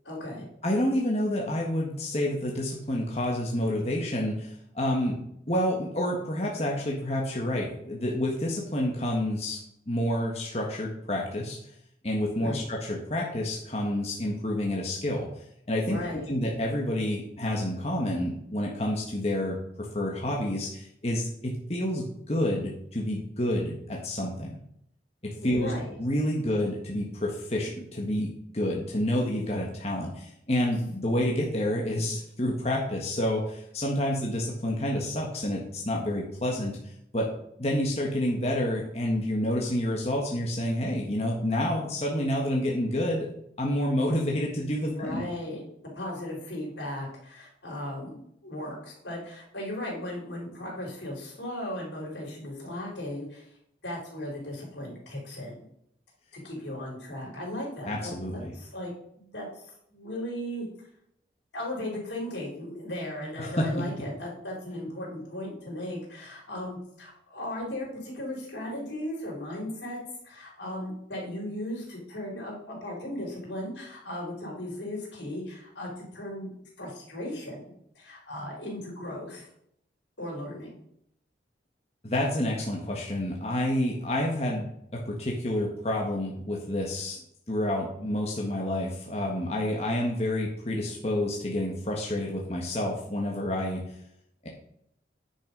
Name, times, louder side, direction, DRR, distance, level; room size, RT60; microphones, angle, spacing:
voice 1, 0.0-0.4 12.4-12.6 15.9-16.3 25.4-26.0 44.8-45.6 45.9-48.2 48.4-53.4 53.8-55.6 56.3-59.6 59.9-60.7 61.5-70.0 70.2-76.5 76.8-79.5 80.2-80.8, left 1 dB, 85° left, -2 dB, 4.4 m, -37 dB
voice 2, 0.6-5.2 5.5-9.6 9.9-11.6 12.0-15.3 15.7-24.5 25.2-25.7 26.0-36.7 37.1-37.3 37.6-43.3 43.6-45.3 57.8-58.5 63.4-63.9 82.0-84.7 85.0-87.2 87.5-93.8 94.4-94.5, left 1 dB, 35° left, -2 dB, 1.6 m, -29 dB
10.0 x 6.2 x 5.3 m, 0.71 s
head